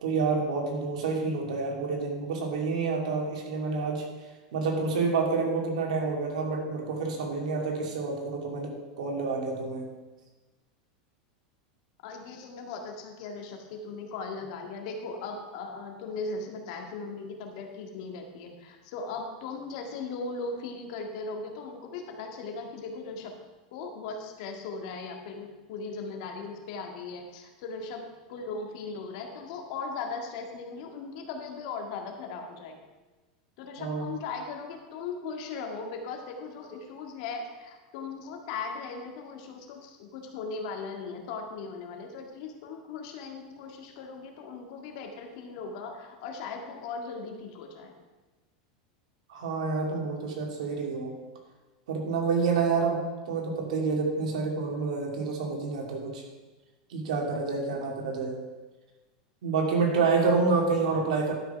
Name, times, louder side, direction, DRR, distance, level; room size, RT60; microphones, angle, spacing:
voice 1, 0.0-4.0 4.5-9.9 33.8-34.1 49.3-51.1 51.9-53.0 53.3-56.2 56.9-58.4 59.4-61.3, right 4 dB, 80° right, 1 dB, 2.5 m, -28 dB
voice 2, 12.0-23.3 23.7-32.8 33.6-48.0, left 4 dB, 60° left, 3 dB, 1.8 m, -38 dB
11.5 x 5.6 x 5.8 m, 1.2 s
supercardioid pair, 135°, 4 cm